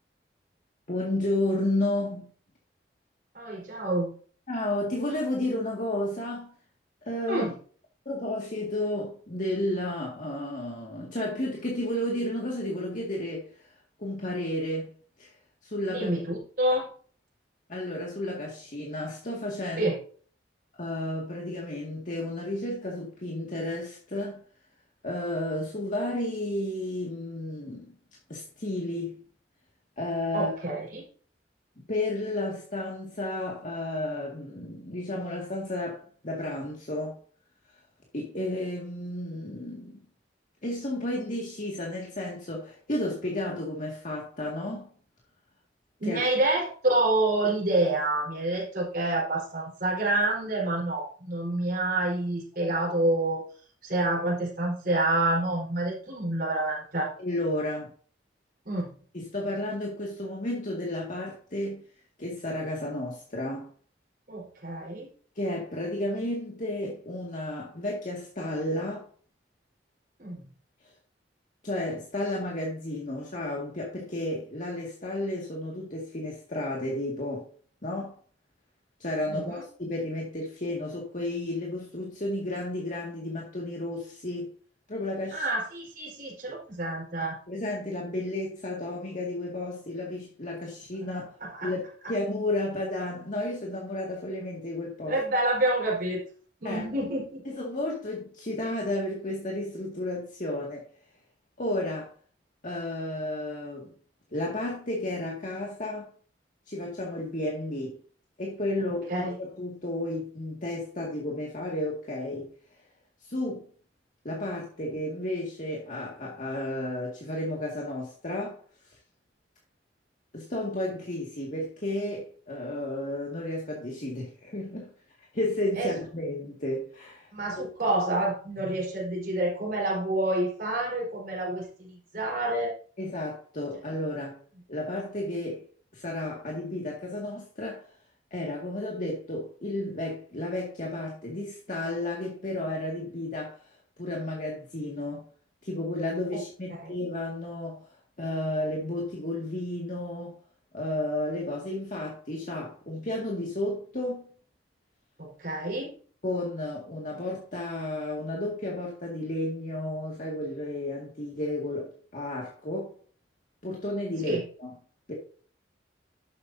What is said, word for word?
Buongiorno. Poi, ciao. Ciao, ti volevo dire una cosa, eh, a Mm, proposito della, eh, cioè più che ti volevo dire una cosa, ti volevo chiedere un parere sulla dimmi cascina. tutto. Allora, sulla cascina, sto facendo Sì. eh, praticamente una ricerca su Pinterest, eh, su vari mh, stili. eh, Ok. per la stanza, ehm, diciamo la stanza da pranzo. E, ehm, e sono un po' indecisa, nel senso, io ti ho spiegato com'è fatta, no? Mi Che hai detto l'idea, mi hai detto che è abbastanza grande, ma no, non mi hai spiegato se ha quante stanze ha, no, non mi hai detto nulla veramente. allora, Mm, ti sto parlando in questo momento della parte che sarà casa nostra, ok. che è praticamente una vecchia stalla. Mm, Cioè, stalla magazzino, c'ha un pia- perché là le stalle sono tutte sfinestrate, tipo, no? C'erano mhm, posti per rimettere il fieno, su quei, le costruzioni grandi grandi di mattoni rossi, proprio la cascina. ah, sì, sì, sì, ce l'ho presente. Presente la bellezza atomica di quei posti, la, vis- la cascina, la pianura padana. No, io sono innamorata follemente di quel E posto. beh, l'abbiamo capito. Eh, e sono molto eccitata per questa ristrutturazione. Ora, eh, la parte che era casa, ci facciamo il B and B e quello Ok. ti do tutto in testa di come fare, ok. Su la parte che invece a- a- a- ci faremo casa nostra, sto un po' in crisi perché eh, non riesco a decidere, E su- essenzialmente. ma su cosa non riesci a decidere come la vuoi fare, come la vuoi stilizzare? Esatto, allora la parte che sarà adibita a casa nostra era, come ti ho detto, il vec- la vecchia parte di stalla che però era adibita pure a magazzino, tipo quella dove ci Ok. mettevano eh, le botti col vino, eh, le cose. Infatti c'ha un piano di sotto Ok. con una porta, una doppia porta di legno, sai, quelle antiche col- a arco, portone di Sì. legno.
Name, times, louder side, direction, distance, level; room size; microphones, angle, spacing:
voice 1, 0.9-2.3 4.5-6.5 7.1-7.5 8.1-13.7 14.0-14.9 15.2-15.3 15.6-16.1 17.7-19.9 20.8-24.4 25.0-27.9 28.3-29.2 30.0-30.5 31.9-37.2 38.1-40.0 40.6-44.9 46.0-46.2 52.6-52.7 57.2-57.9 59.1-61.8 62.2-63.7 65.4-69.1 71.6-77.5 77.8-78.2 79.0-84.5 84.9-85.5 87.5-91.3 91.6-95.2 96.6-96.9 97.4-100.9 101.6-102.1 102.6-103.9 104.3-106.1 106.7-108.0 108.4-112.5 113.2-113.6 114.2-118.6 120.3-124.9 125.3-127.3 127.6-127.7 133.0-134.4 134.7-135.6 135.9-137.8 138.3-145.2 145.6-147.8 148.2-150.4 150.7-154.2 156.2-162.9 163.6-164.7 165.1-165.2, left 1 dB, 45° left, 2.0 m, -32 dB
voice 2, 3.3-4.1 7.3-7.5 15.9-16.9 19.8-20.0 30.3-31.0 46.0-53.4 53.8-57.1 58.6-58.9 64.3-65.1 70.2-70.4 79.3-79.6 85.3-87.4 91.4-91.7 95.1-96.2 96.6-97.4 109.1-109.3 125.8-125.9 127.3-132.7 146.3-146.4 146.8-146.9 155.2-155.9 164.2-164.4, right 2 dB, 55° right, 4.4 m, -28 dB
11.5 x 8.5 x 2.7 m
head